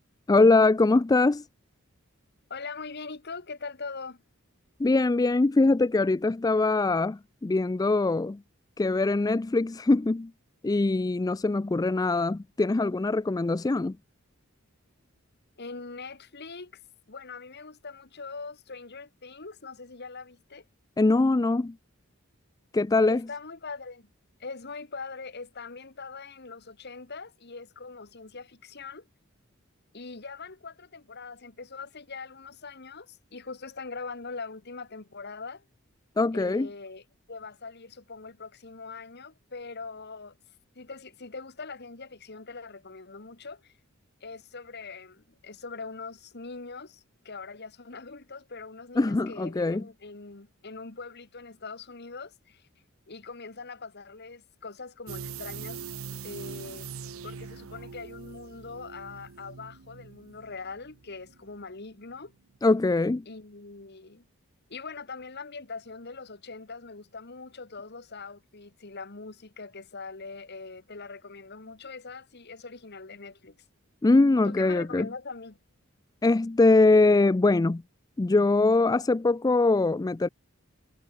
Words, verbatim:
Hola, ¿cómo estás? Hola, muy bien. ¿Y tú? ¿Qué tal todo? Bien, bien. Fíjate que ahorita estaba viendo qué ver en Netflix y no se me ocurre nada. ¿Tienes alguna recomendación? En Netflix, bueno, a mí me gusta mucho Stranger Things, no sé si ya la viste. Eh, no, no. ¿Qué tal es? Está muy padre. Es muy padre. Está ambientada en los ochentas y es como ciencia ficción. Y ya van cuatro temporadas. Empezó hace ya algunos años y justo están grabando la última temporada. Ok. eh, que va a salir, supongo, el próximo año. Pero si te, si te gusta la ciencia ficción, te la recomiendo mucho. Es sobre, es sobre unos niños que ahora ya son adultos, pero unos niños que Ok. viven en, en un pueblito en Estados Unidos y comienzan a pasarles cosas como extrañas, eh, porque se supone que hay un mundo a- abajo del mundo real que es como maligno. Ok. Y, y bueno, también la ambientación de los ochentas me gusta mucho, todos los outfits y la música que sale, eh, te la recomiendo mucho. Esa sí es original de Netflix. Mm, ¿Tú ok, qué me ok. recomiendas a mí? Este, bueno, yo hace poco me terminé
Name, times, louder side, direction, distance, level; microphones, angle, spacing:
voice 1, 0.3-1.4 4.8-8.4 8.8-10.3 10.6-14.0 21.0-21.7 22.7-23.2 36.2-36.7 49.0-49.8 62.6-63.2 74.0-75.1 76.2-77.8 78.2-80.3, left 3 dB, 20° left, 0.3 m, -22 dB
voice 2, 2.5-4.2 15.6-16.8 17.1-20.6 23.1-24.1 24.4-29.1 29.9-35.6 36.3-40.4 40.8-43.7 44.2-52.6 53.1-55.8 56.2-56.9 57.2-62.3 63.3-64.3 64.7-73.6 74.5-75.6, left 4 dB, 55° left, 1.7 m, -42 dB
White wave, 55.1-61.9 62.2-62.3, right 6 dB, 80° right, 0.7 m, -42 dB
head